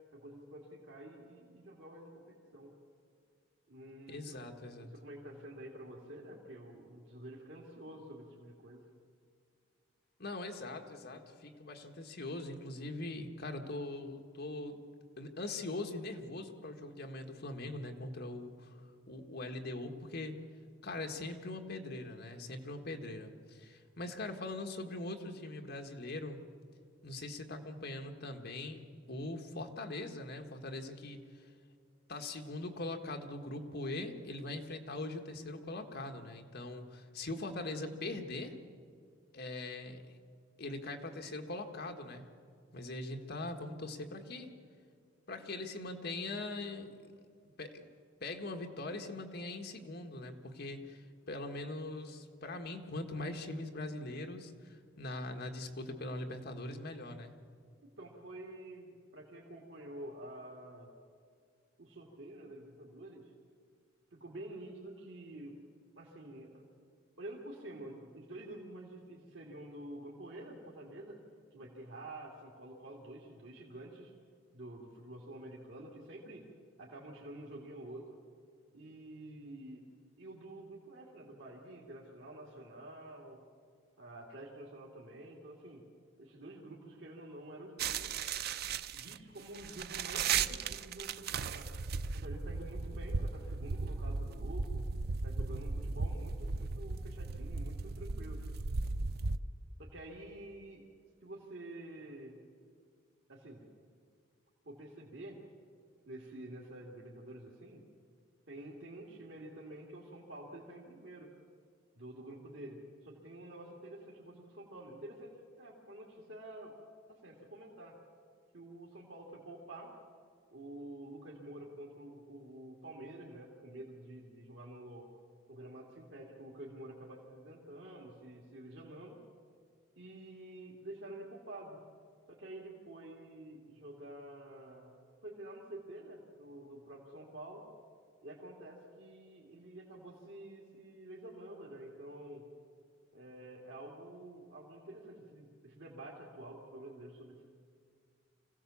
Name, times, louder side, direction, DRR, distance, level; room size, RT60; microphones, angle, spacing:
voice 1, 0.1-2.7 3.7-4.5 4.9-8.8 58.0-60.9 61.8-63.3 64.1-65.5 66.0-66.6 67.2-71.2 71.5-74.1 74.5-76.4 76.8-78.1 78.7-79.8 80.2-83.4 84.0-85.8 86.2-88.2 88.9-91.7 92.1-94.8 95.2-98.5 99.8-100.8 101.2-102.4 103.3-103.6 104.6-105.4 106.0-107.8 108.5-111.3 112.0-116.7 117.1-118.0 118.5-119.9 120.5-125.1 125.5-129.2 130.0-131.8 132.3-134.9 135.2-137.7 138.2-142.4 143.1-147.5, right 1 dB, 80° right, -3 dB, 2.5 m, -49 dB
voice 2, 4.1-4.9 10.2-14.8 15.2-18.7 19.1-20.3 20.8-26.4 27.0-28.8 29.1-31.2 32.1-38.5 39.3-40.1 40.6-42.2 42.7-44.5 45.3-46.9 47.6-47.9 48.2-57.4, left 2 dB, 60° left, 4 dB, 1.7 m, -41 dB
sound 1, 87.8-99.4, right 4 dB, 55° right, 0.5 m, -36 dB
25.5 x 16.5 x 7.2 m, 2.2 s
head